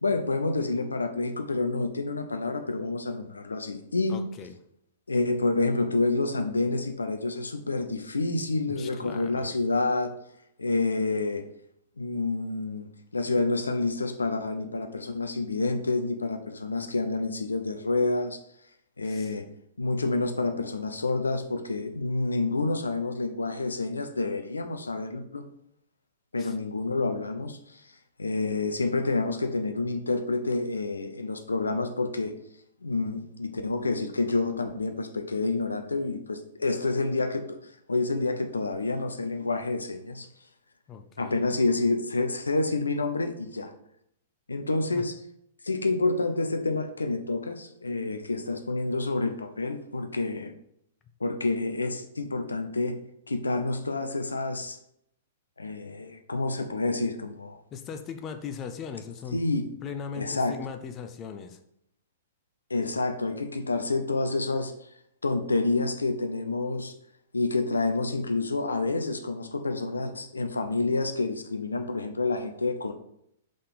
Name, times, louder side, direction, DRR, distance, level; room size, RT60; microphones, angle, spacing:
voice 1, 0.0-4.2 5.1-10.1 10.6-11.4 12.0-18.4 19.0-19.5 19.8-25.4 26.3-27.8 28.2-32.3 32.8-37.6 37.9-40.3 41.2-43.7 44.5-45.1 45.6-50.5 51.2-53.0 53.3-54.8 55.6-57.6 59.3-59.7 60.1-60.6 62.7-64.7 65.2-66.9 67.3-72.9, left 3 dB, 80° left, 6 dB, 0.7 m, -28 dB
voice 2, 4.1-4.5 8.7-9.5 19.0-19.3 26.4-26.6 40.9-41.3 44.9-45.1 57.7-59.4 59.8-61.6, left 6 dB, 25° left, 7 dB, 0.7 m, -39 dB
5.6 x 5.3 x 5.3 m, 0.74 s
figure-of-eight pair, 110°, 0 cm